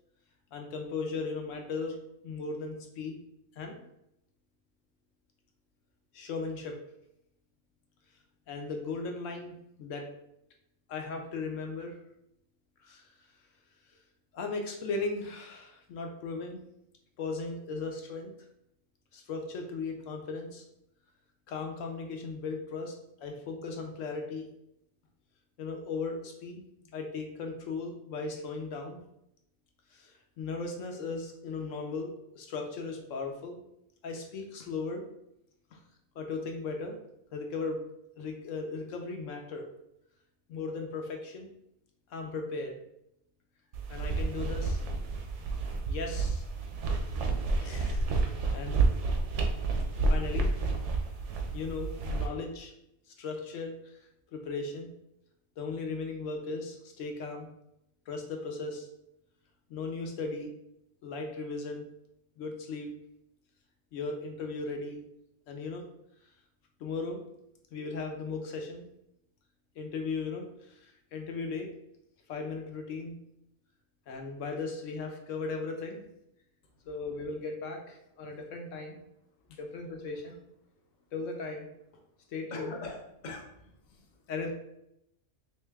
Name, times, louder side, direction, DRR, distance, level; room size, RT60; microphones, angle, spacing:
voice 1, 0.5-2.0 2.2-3.2 3.5-3.8 6.1-6.8 8.5-10.1 10.9-12.0 12.8-13.1 14.3-16.6 17.2-18.3 19.1-20.7 21.5-22.9 23.2-24.5 25.6-26.6 26.9-29.0 29.9-33.6 34.0-35.0 35.7-35.8 36.1-37.0 37.3-37.9 38.2-39.7 40.5-41.5 42.1-42.8 43.9-44.8 45.9-46.4 46.9-47.1 47.6-48.8 50.1-50.5 51.5-52.7 53.1-54.0 54.3-54.9 55.6-57.5 58.1-58.9 59.7-60.5 61.0-61.8 62.4-62.9 63.9-65.0 65.5-65.8 66.8-67.2 67.7-68.9 69.8-71.7 72.3-73.2 74.1-76.1 76.9-79.0 79.6-80.4 81.1-81.7 82.3-82.8 84.3-84.5, left 4 dB, 70° left, 3 dB, 0.9 m, -37 dB
Clothing rustles, 43.7-52.3, right 3 dB, 65° right, 0.8 m, -30 dB
voice 2, 82.5-84.3, left 2 dB, 50° left, 1 dB, 0.5 m, -43 dB
3.2 x 3.2 x 3.4 m, 0.80 s
omnidirectional pair, 1.5 m